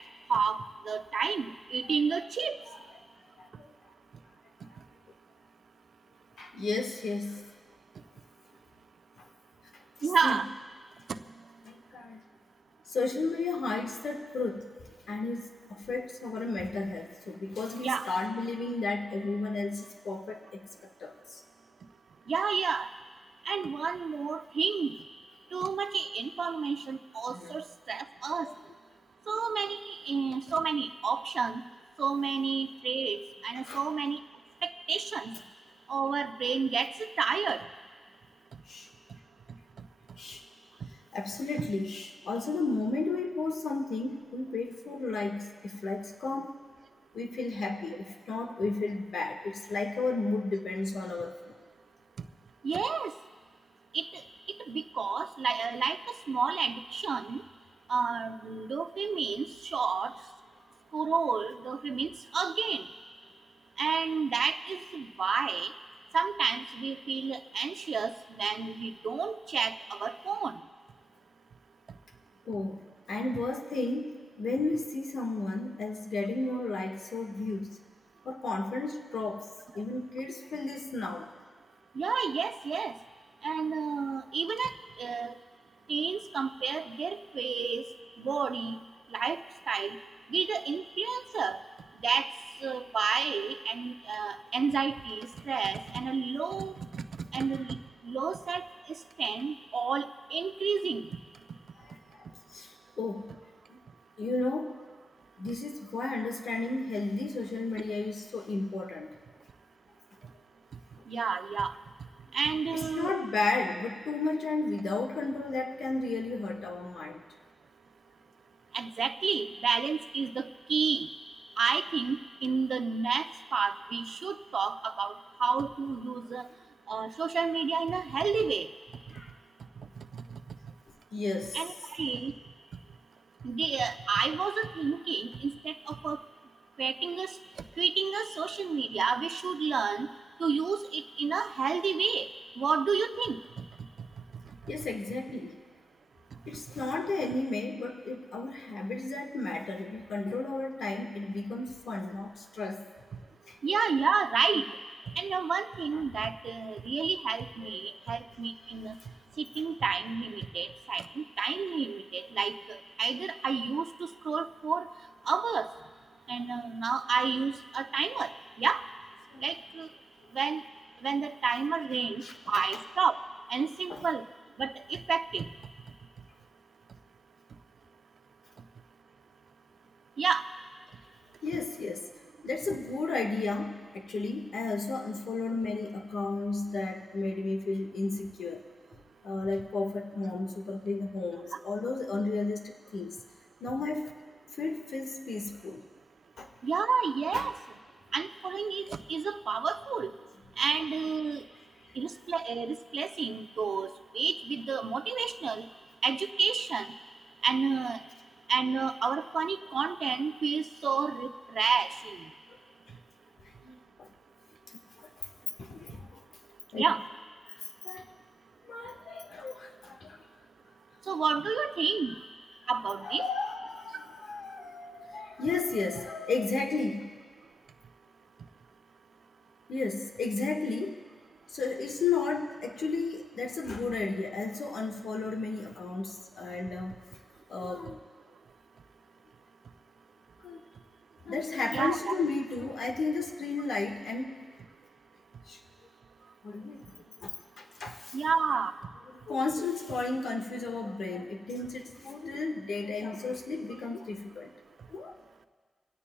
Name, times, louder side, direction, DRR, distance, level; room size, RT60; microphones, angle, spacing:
voice 1, 0.3-2.6 10.0-10.5 11.1-11.2 17.8-18.1 22.3-22.9 23.5-24.9 25.5-28.5 29.3-31.6 32.0-34.2 34.6-35.3 35.9-37.7 52.6-53.1 53.9-54.2 54.5-56.0 56.3-57.4 57.9-59.5 59.7-60.1 60.9-62.8 63.8-65.7 66.1-70.5 82.0-82.9 83.4-84.7 85.0-85.3 85.9-87.8 88.2-88.8 89.1-89.4 89.7-90.0 90.3-91.6 92.0-92.3 92.6-97.0 97.3-97.8 98.0-98.6 99.2-101.1 111.1-111.7 112.3-113.2 118.7-121.1 121.6-126.5 126.9-128.7 130.1-130.2 131.5-132.3 133.4-136.2 136.8-137.3 137.8-140.1 140.4-142.3 142.6-143.4 153.6-154.7 155.2-158.9 159.4-163.9 164.2-164.9 165.3-165.7 166.3-168.3 168.6-168.8 169.4-169.9 170.3-170.6 171.0-172.2 172.5-173.1 173.5-174.2 174.6-175.5 180.2-180.4 196.6-197.5 198.1-200.1 200.6-201.4 202.0-205.7 206.0-206.9 207.4-208.0 208.5-212.2 216.8-217.0 221.1-222.1 222.7-223.2 241.7-242.1 248.1-248.7, right 5 dB, 75° right, 8 dB, 0.7 m, -30 dB
voice 2, 3.4-3.7 6.4-7.5 9.2-9.3 9.7-10.4 11.6-12.2 12.9-14.6 15.1-21.4 27.3-27.6 28.4-28.5 33.6-33.8 38.7-38.9 40.2-40.4 41.1-46.6 47.1-51.6 72.4-72.8 73.1-77.8 78.2-79.4 79.7-81.3 101.8-102.0 102.5-103.3 103.7-103.8 104.2-104.7 105.4-109.2 112.7-117.2 129.1-129.3 131.1-131.6 144.7-145.6 146.5-152.9 153.5-153.8 155.9-156.2 157.8-157.9 169.3-169.4 172.2-172.8 173.9-174.0 181.4-182.1 182.4-188.6 189.2-193.2 193.6-194.1 194.6-195.8 196.4-196.5 197.3-197.5 212.5-212.6 213.6-214.1 215.0-215.3 215.6-216.2 216.7-216.9 217.8-218.1 218.6-220.2 223.0-227.1 229.7-231.0 231.5-236.9 237.5-238.0 240.4-240.6 241.2-244.4 245.5-245.6 246.4-246.9 247.2-248.1 249.1-254.5 254.9-255.1, left 3 dB, 85° left, 3 dB, 1.5 m, -33 dB
25.5 x 17.0 x 2.3 m, 1.5 s
cardioid pair, 70°, 0 cm